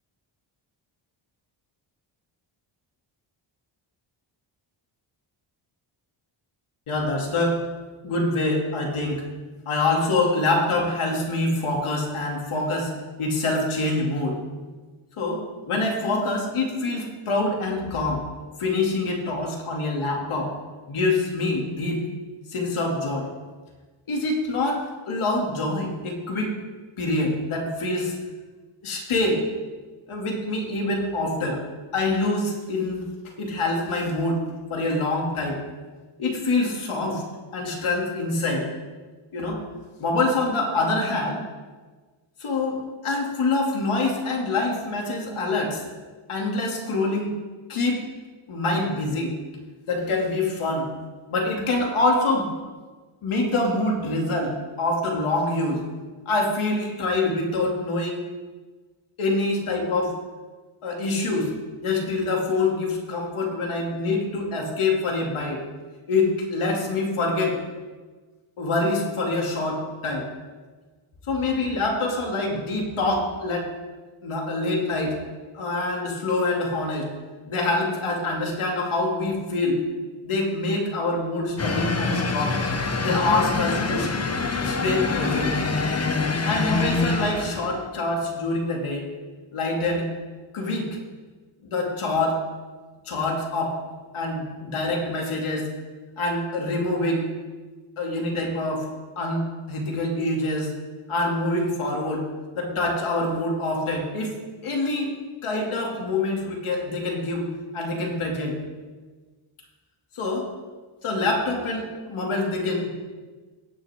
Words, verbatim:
Yeah, that's the good way, I think. I also laptop helps me focus and focus itself change mood. So when I focus, it feels proud and calm. Finishing a task on a laptop gives me deep sense of joy. Is it not loud joy, a quick period that feels stay with me even after I lose in it helps my mood for a long time. It feels soft and strength inside. You know, mobiles on the other hand, so I'm full of noise and life message alerts. Endless scrolling keep mind busy. That can be fun, but it can also make the mood result after long use. I feel tired without knowing any type of uh, issues. Just till the phone gives comfort when I need to escape for a bite. It lets me forget worries for a short time. So maybe laptops are like deep talk late, late night and slow and honest. They help us understand how we feel. They make our mood steady and strong. They ask us to stay present. And moments are like short charts during the day, light and quick. The chart charts up and direct messages and removing uh, any type of unethical uses and moving forward that touch our mood often. If any kind of movements we can they can give and they can present. So so laptop and mobile they can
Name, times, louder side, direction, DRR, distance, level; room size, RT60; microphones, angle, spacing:
voice 1, 6.9-7.6 8.0-9.2 9.7-12.9 13.2-14.4 15.2-18.2 18.6-20.5 20.9-22.0 22.5-23.3 24.1-26.5 27.0-28.1 28.8-29.4 30.1-31.6 31.9-33.0 33.4-34.4 34.7-35.6 36.2-37.2 37.5-38.7 39.3-39.6 40.0-41.4 42.4-45.8 46.3-47.4 47.7-48.0 48.5-49.3 49.9-50.9 51.3-52.5 53.2-55.8 56.3-58.2 59.2-60.1 60.8-61.5 61.8-65.6 66.1-67.6 68.6-70.3 71.3-73.7 74.2-75.2 75.5-77.1 77.5-79.8 80.2-82.6 83.0-84.1 84.6-85.5 86.4-89.1 89.5-90.1 90.5-90.9 91.6-92.4 93.0-93.8 94.1-95.7 96.2-97.3 98.0-98.9 99.2-99.4 99.7-100.7 101.1-102.3 102.5-104.3 104.6-105.1 105.4-107.5 107.7-108.6 110.1-110.5 111.0-112.9, left 2 dB, 75° left, 0 dB, 2.9 m, -25 dB
sound 1, 81.6-87.9, left 4 dB, 30° left, 1.1 m, -25 dB
17.5 x 9.6 x 3.7 m, 1.4 s
cardioid pair, 100°, 49 cm